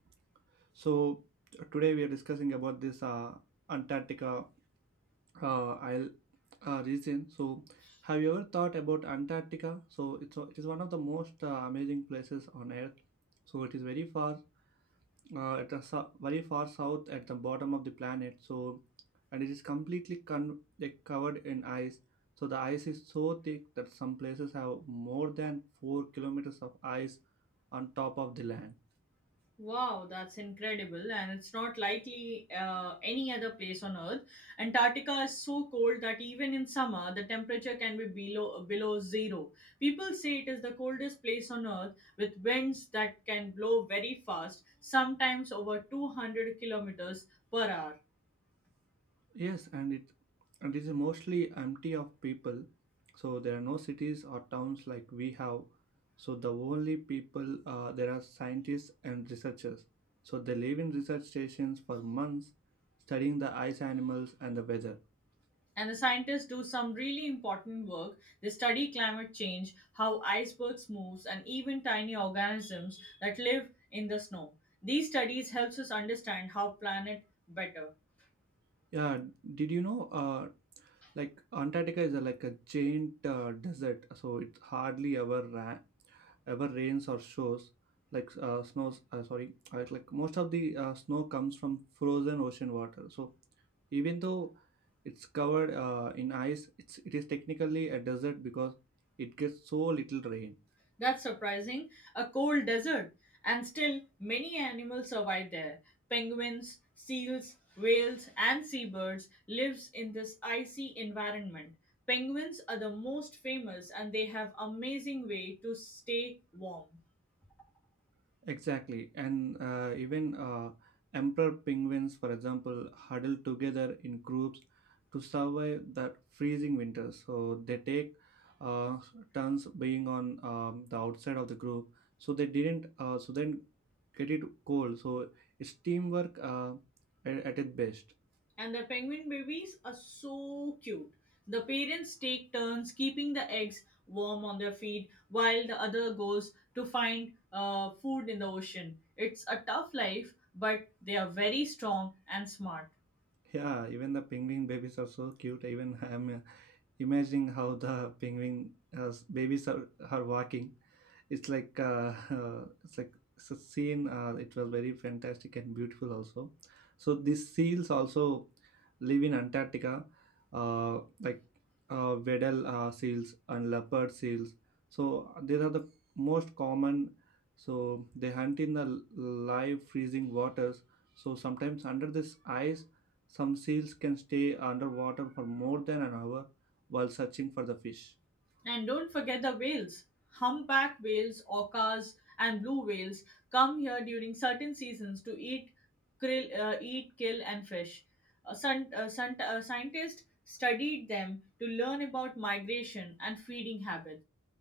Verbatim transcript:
So uh, today we are discussing about this uh, Antarctica uh, isle uh, region. So have you ever thought about Antarctica? So it's a- it is one of the most uh, amazing places on Earth. So it is very far, uh, at the sou- very far south at the bottom of the planet. So and it is completely con- like covered in ice. So the ice is so thick that some places have more than four kilometers of ice on top of the land. Wow, that's incredible, and it's not likely uh, any other place on Earth. Antarctica is so cold that even in summer, the temperature can be below below zero. People say it is the coldest place on Earth, with winds that can blow very fast, sometimes over two hundred kilometers per hour. Yes, and it and it is mostly empty of people. So there are no cities or towns like we have. So the only people uh, there are scientists and researchers. So they live in research stations for months, studying the ice animals and the weather. And the scientists do some really important work. They study climate change, how icebergs moves, and even tiny organisms that live in the snow. These studies helps us understand how planet better. Yeah, did you know? Uh, like Antarctica is a, like a giant uh, desert, so it hardly ever ra- ever rains or shows like uh, snows. Uh, sorry, uh, like most of the uh, snow comes from frozen ocean water. So even though it's covered uh, in ice, it's it is technically a desert because it gets so little rain. That's surprising. A cold desert. And still, many animals survive there. Penguins, seals, whales, and seabirds lives in this icy environment. Penguins are the most famous and they have amazing way to stay warm. Exactly, and uh, even uh, emperor penguins, for example, huddle together in groups to survive that freezing winters. So they take uh, turns being on um, the outside of the group, so they didn't. Uh, so then get it cold. So it's teamwork uh, at, at its best. And the penguin babies are so cute. The parents take turns keeping the eggs warm on their feet while the other goes to find uh, food in the ocean. It's a tough life, but they are very strong and smart. Yeah, even the penguin babies are so cute. Even I'm uh, imagining how the penguin uh, babies are, are walking. It's like uh, uh, it's like it's a scene. Uh, it was very fantastic and beautiful also. So these seals also live in Antarctica, uh, like uh, Weddell uh, seals and leopard seals. So these are the most common. So they hunt in the live freezing waters. So sometimes under this ice, some seals can stay underwater for more than an hour while searching for the fish. And don't forget the whales. Humpback whales, orcas, and blue whales come here during certain seasons to eat, krill, uh, eat, kill, and fish. A, sun, uh, sun, uh, scientists studied them to learn about migration and feeding habits.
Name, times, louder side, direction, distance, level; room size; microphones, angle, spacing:
voice 1, 0.8-1.2 1.5-3.4 3.7-4.5 5.3-6.1 6.6-7.6 8.0-12.9 13.5-14.4 15.3-18.8 19.3-22.0 22.4-27.2 27.7-28.7 49.3-50.0 50.6-52.7 53.2-55.6 56.2-59.8 60.3-62.5 63.1-65.0 78.9-80.5 81.2-85.8 86.1-87.7 88.1-93.3 93.9-94.5 95.3-98.7 99.2-100.6 118.4-120.7 121.1-124.6 125.1-128.1 128.4-131.8 132.3-133.6 134.1-135.3 135.6-136.8 137.2-138.0 153.5-156.7 157.0-160.7 161.0-163.1 163.4-168.4 169.0-170.0 170.5-171.4 171.9-174.5 175.0-175.9 176.2-177.1 177.7-180.8 181.2-182.8 183.3-186.5 186.9-188.1, right 5 dB, 50° right, 0.3 m, -35 dB
voice 2, 29.6-41.9 42.2-47.2 47.5-48.0 65.8-74.5 74.8-77.2 77.5-77.9 101.0-103.1 103.4-105.8 106.1-106.8 107.1-111.7 112.1-116.8 138.6-141.1 141.5-143.8 144.1-145.0 145.3-146.5 146.7-148.9 149.2-152.8 188.6-190.0 190.3-192.1 192.4-195.6 196.2-198.0 198.4-200.1 200.5-204.2, right 1 dB, 5° left, 0.9 m, -35 dB
2.4 x 2.0 x 3.8 m
head